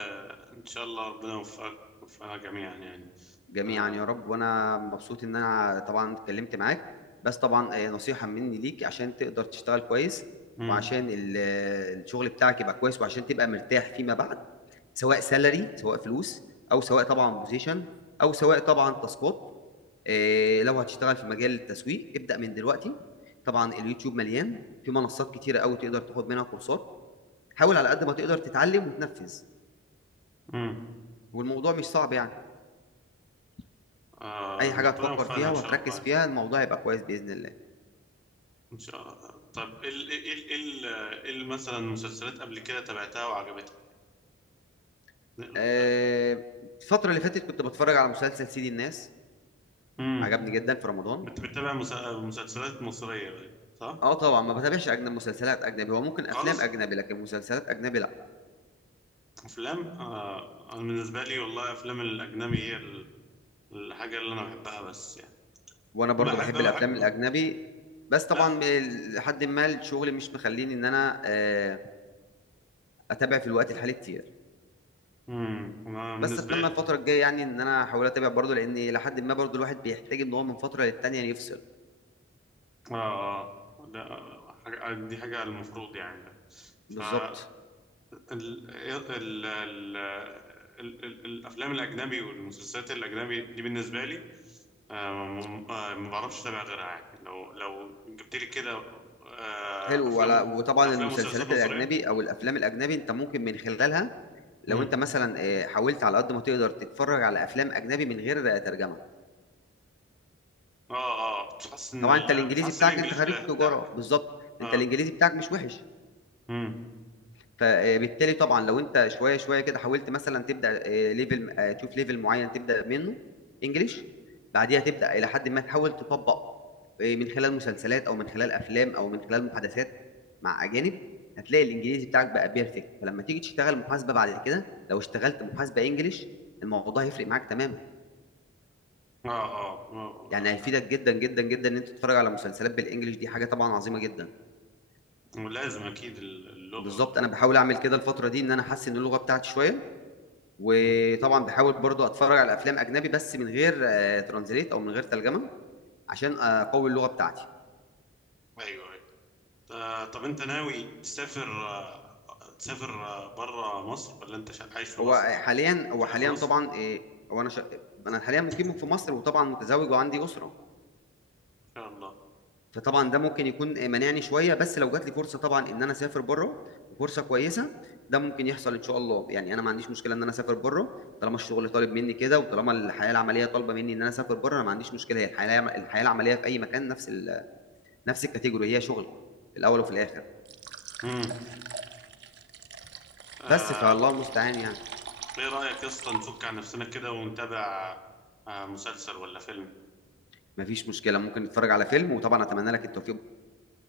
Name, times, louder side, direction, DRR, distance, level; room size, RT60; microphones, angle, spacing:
voice 1, 0.0-1.7 2.1-3.3 3.6-4.1 10.6-10.8 30.5-30.8 34.2-36.1 38.7-43.6 45.4-45.9 50.0-50.3 51.2-53.5 53.8-54.0 56.3-56.6 59.4-63.0 63.7-65.3 66.2-67.1 68.3-68.5 75.3-76.7 82.8-83.5 83.8-86.2 86.5-86.7 87.0-87.4 88.3-94.2 94.5-94.6 94.9-100.4 101.0-101.8 104.7-104.9 110.9-113.8 114.6-114.8 116.5-116.8 139.2-140.5 145.3-147.1 158.6-159.0 159.7-162.1 162.4-165.1 166.0-166.5 171.8-172.1 191.0-191.3 193.4-194.0 195.4-198.0 198.5-199.7, equal, ahead, 2 dB, 2.5 m, -36 dB
voice 2, 3.5-6.8 7.2-10.2 10.7-14.4 15.0-16.4 16.7-17.9 18.2-19.3 20.1-22.9 23.5-24.6 24.8-26.8 27.6-29.4 31.3-32.3 34.6-37.5 45.5-46.4 46.8-49.1 50.2-51.3 54.0-58.1 62.5-62.6 65.9-67.5 68.1-71.8 73.2-74.2 76.2-81.6 86.9-87.2 99.9-104.1 104.7-106.7 107.0-109.0 112.0-114.2 114.7-115.8 117.6-123.2 123.6-124.0 124.5-126.4 127.0-129.8 130.4-131.0 131.5-132.7 133.0-134.6 134.9-136.2 136.6-137.8 140.3-144.3 146.8-149.8 150.6-155.5 156.1-157.3 165.0-167.0 167.3-167.7 168.0-170.5 172.8-176.5 177.0-177.7 178.1-180.9 181.2-187.4 188.1-189.1 189.6-190.2 193.5-194.8 200.6-203.2, left 4 dB, 60° left, 11 dB, 0.8 m, -26 dB
sound 1, 190.4-196.7, right 5 dB, 60° right, 1.4 m, -41 dB
30.0 x 22.5 x 7.5 m, 1.4 s
head